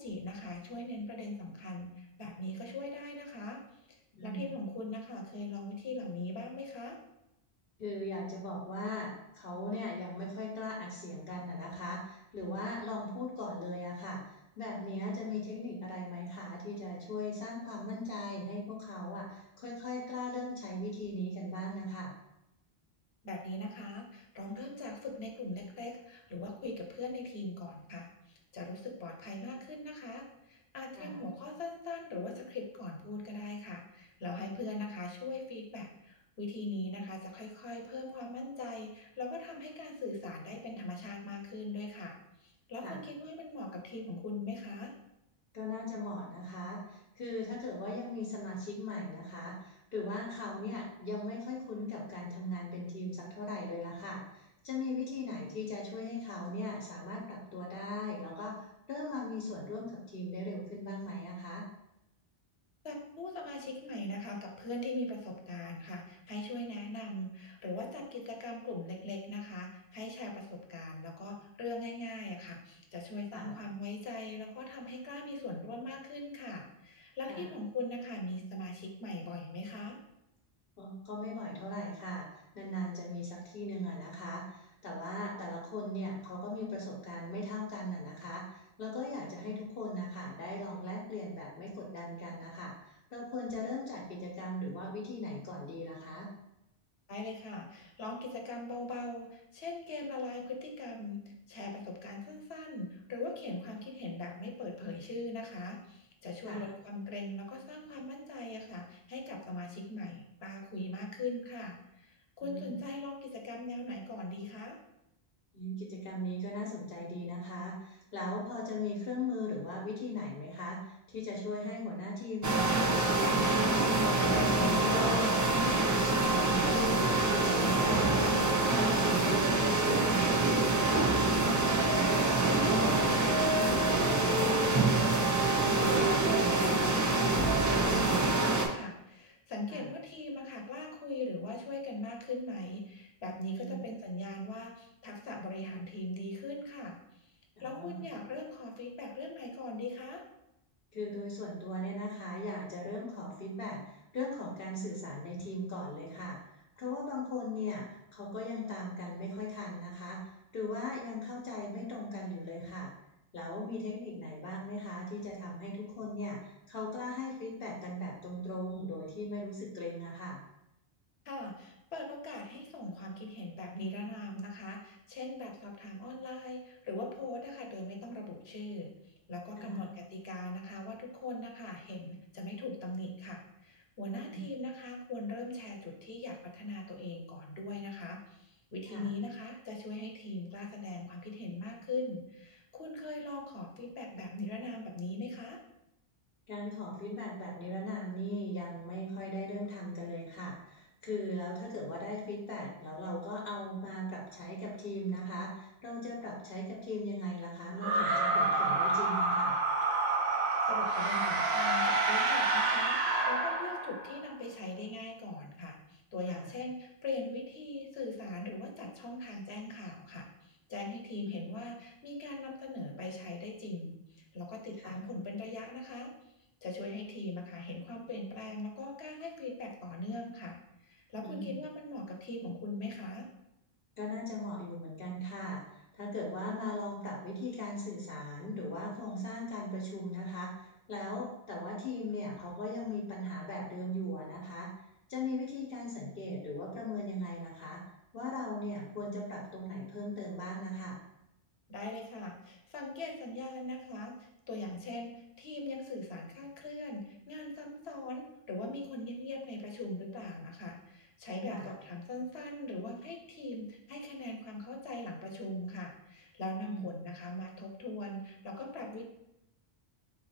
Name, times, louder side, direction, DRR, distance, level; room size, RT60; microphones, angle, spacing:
voice 1, 0.0-3.6 3.9-7.0 23.2-44.9 62.8-80.0 97.1-101.2 101.5-114.8 131.4-147.3 147.6-150.2 171.3-178.9 179.3-195.6 210.6-226.1 226.6-230.6 230.8-233.3 251.7-269.1, left 2 dB, 85° left, 2 dB, 1.0 m, -41 dB
voice 2, 4.2-4.5 7.8-22.1 31.0-31.2 42.8-43.0 45.5-61.6 73.3-73.6 77.3-77.5 80.8-82.3 82.5-96.3 106.4-106.7 112.4-112.8 115.5-127.8 128.1-130.5 139.7-139.9 143.6-143.8 147.6-148.1 150.9-162.9 163.3-170.4 179.6-179.8 184.2-184.5 188.9-189.1 196.5-209.6 216.3-216.5 221.3-221.4 224.8-224.9 231.2-231.6 234.0-244.7 245.1-247.8 248.1-251.0 261.5-261.7 266.6-266.9, left 1 dB, 65° left, -1 dB, 0.9 m, -39 dB
sound 1, 122.4-138.7, right 2 dB, 30° right, 0.4 m, -26 dB
sound 2, 207.8-214.2, right 3 dB, 90° right, 1.0 m, -29 dB
4.0 x 2.8 x 4.0 m, 0.85 s
omnidirectional pair, 1.0 m